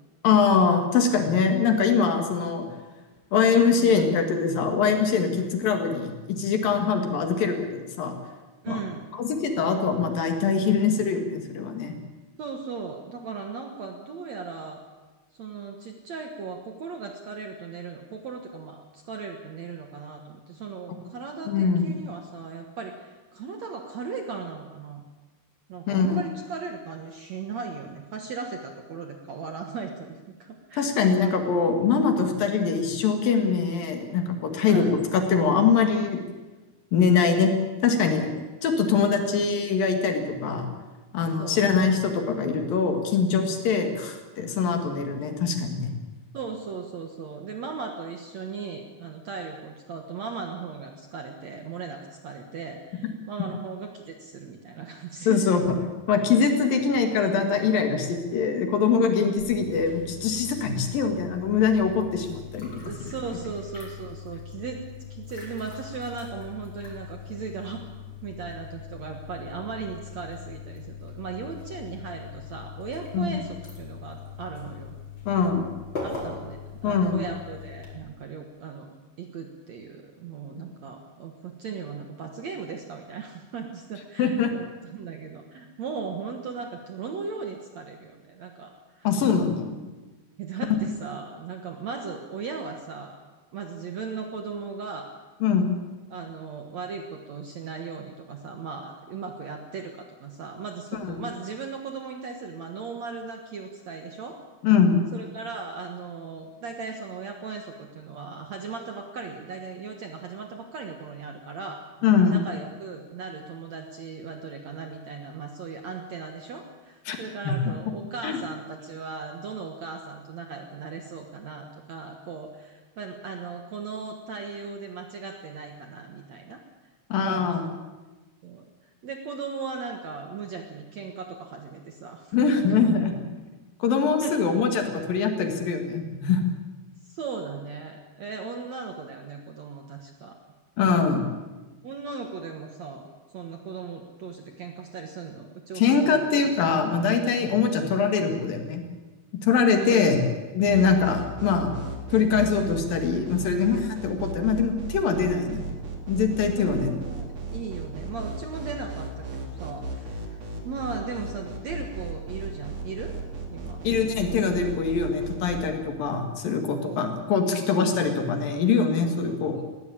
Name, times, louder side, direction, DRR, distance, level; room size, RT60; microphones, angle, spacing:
voice 1, 0.2-2.7 3.3-8.1 8.7-8.8 9.2-12.0 21.5-21.9 25.9-26.2 30.8-34.9 35.1-36.2 36.9-37.5 37.8-38.3 38.6-40.7 41.1-45.9 55.3-55.7 56.1-62.9 73.1-73.3 75.3-75.7 76.8-77.2 84.2-84.5 89.0-89.8 95.4-95.7 101.0-101.2 104.6-105.0 112.0-112.4 117.1-117.2 117.4-117.7 118.2-118.4 127.1-127.7 132.3-133.2 133.8-136.5 140.8-141.3 145.8-148.8 149.4-150.2 150.5-151.7 152.1-155.6 156.1-157.0 163.8-169.5, left 6 dB, 55° left, 5 dB, 3.3 m, -23 dB
voice 2, 3.7-4.0 5.4-5.5 8.6-9.1 12.4-14.8 15.3-25.0 25.7-30.9 34.7-35.0 37.3-37.4 38.3-38.5 41.4-41.6 46.3-55.5 56.4-56.5 62.8-67.9 68.2-74.9 76.0-89.1 90.4-93.2 93.5-95.1 96.1-104.4 105.1-111.8 112.3-126.6 127.2-127.7 128.4-132.9 134.2-134.5 137.0-140.4 141.8-143.1 143.3-146.2 147.4-147.5 149.8-150.1 150.7-151.0 156.6-163.1 163.5-163.8 166.8-167.1 169.0-169.6, right 5 dB, 80° right, 4 dB, 1.5 m, -37 dB
sound 1, 59.4-77.9, left 5 dB, 25° left, 5.1 m, -41 dB
sound 2, 150.7-165.6, right 3 dB, 40° right, 3.1 m, -35 dB
19.5 x 16.5 x 8.7 m, 1.2 s
omnidirectional pair, 5.5 m